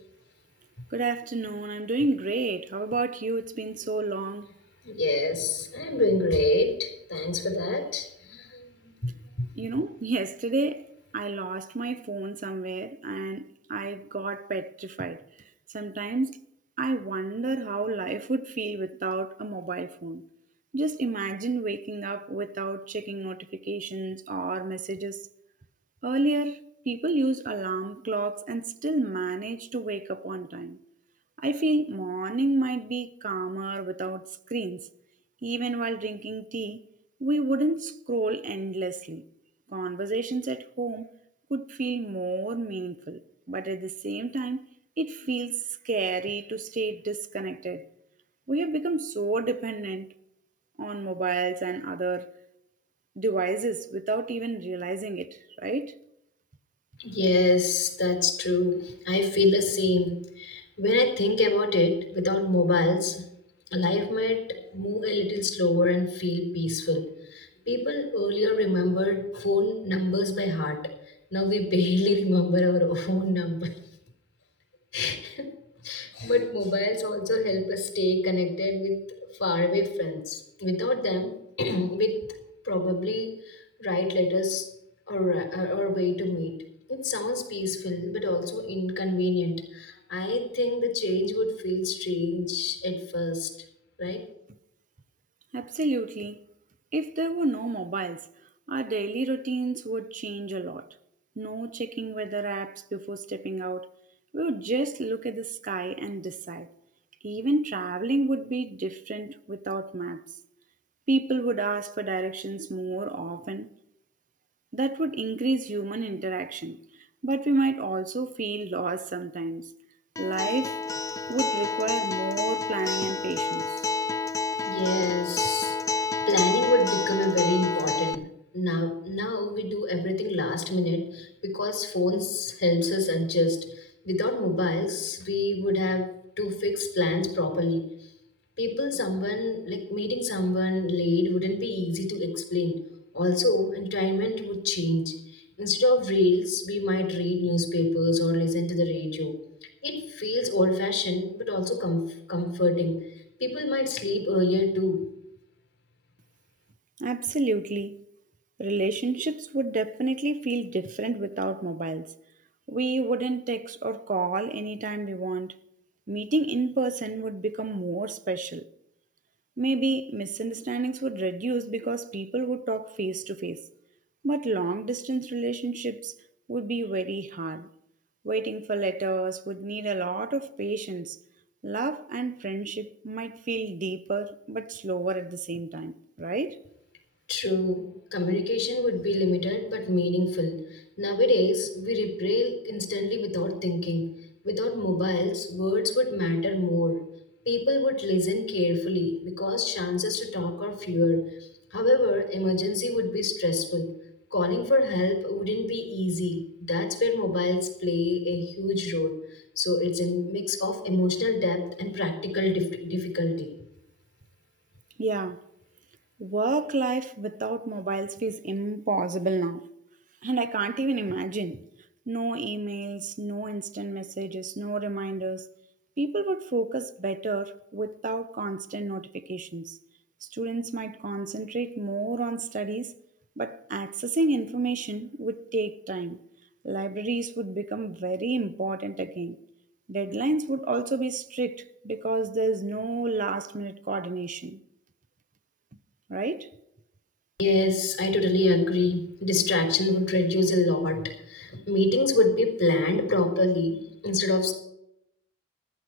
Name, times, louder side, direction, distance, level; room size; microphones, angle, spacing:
voice 1, 0.9-4.5 9.6-10.9 11.1-15.2 15.7-16.4 16.8-20.2 20.7-25.2 26.0-30.8 31.4-34.8 35.4-36.8 37.2-39.2 39.7-41.1 41.5-43.2 43.5-44.7 45.0-45.5 45.8-47.8 48.5-50.1 50.8-52.3 53.2-55.3 55.6-55.9 95.5-96.4 96.9-98.3 98.7-100.9 101.4-103.9 104.3-106.7 107.2-110.2 111.1-113.7 114.7-116.8 117.2-119.6 120.2-120.7 121.3-123.9 157.0-158.0 158.6-162.1 162.7-165.5 166.1-168.6 169.6-173.6 174.2-176.1 176.5-177.7 178.2-181.2 181.6-186.6 215.0-215.4 216.2-219.7 220.2-221.6 222.1-225.5 226.0-229.8 230.3-232.9 233.4-236.2 236.6-239.4 239.9-244.6 246.1-246.5, right 3 dB, 45° right, 0.8 m, -30 dB
voice 2, 4.8-9.1 9.4-9.5 57.0-63.2 63.7-70.8 71.3-73.7 74.9-75.5 75.8-79.0 79.4-82.2 82.6-84.7 85.1-86.5 86.9-93.5 94.0-94.2 124.6-125.8 126.3-128.2 128.5-136.1 136.4-137.8 138.6-142.8 143.1-149.3 149.8-152.0 152.3-153.0 153.4-155.0 187.3-194.1 194.4-197.0 197.5-203.9 204.3-209.1 209.6-213.5 247.4-254.5, left 2 dB, 90° left, 4.2 m, -26 dB
Acoustic guitar, 120.2-128.1, left 4 dB, 15° left, 0.5 m, -29 dB
14.5 x 13.5 x 4.6 m
head